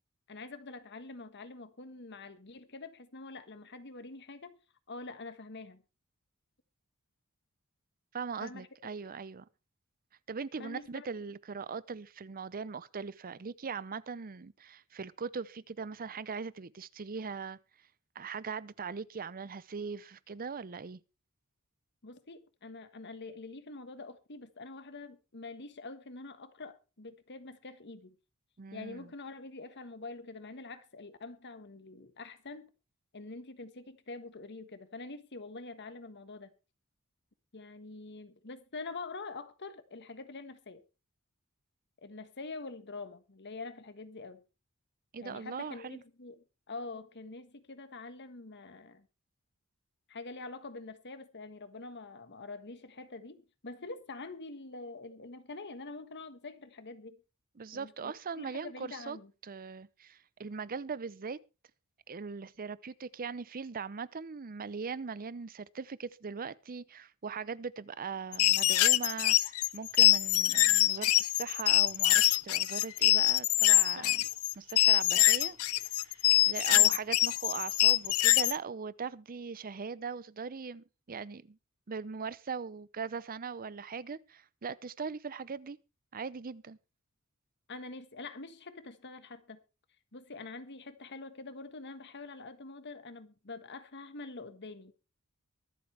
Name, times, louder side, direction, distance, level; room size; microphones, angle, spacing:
voice 1, 0.3-4.6 4.9-5.8 8.4-8.7 10.6-11.1 22.0-28.1 28.7-32.7 33.1-36.5 37.5-40.8 42.0-44.4 45.2-49.1 50.1-57.2 57.7-59.3 74.0-74.2 75.2-75.3 76.7-77.0 87.7-89.6 90.1-94.9, left 3 dB, 55° left, 1.5 m, -45 dB
voice 2, 8.1-9.5 10.3-17.6 18.2-21.0 28.6-29.1 45.1-46.0 57.6-59.2 59.4-61.4 62.1-74.2 74.6-75.6 75.9-76.1 76.5-81.6 81.9-85.8 86.1-86.8, right 5 dB, 40° right, 0.6 m, -40 dB
sound 1, 68.3-78.6, left 16 dB, 70° left, 0.5 m, -25 dB
23.5 x 7.9 x 3.4 m
head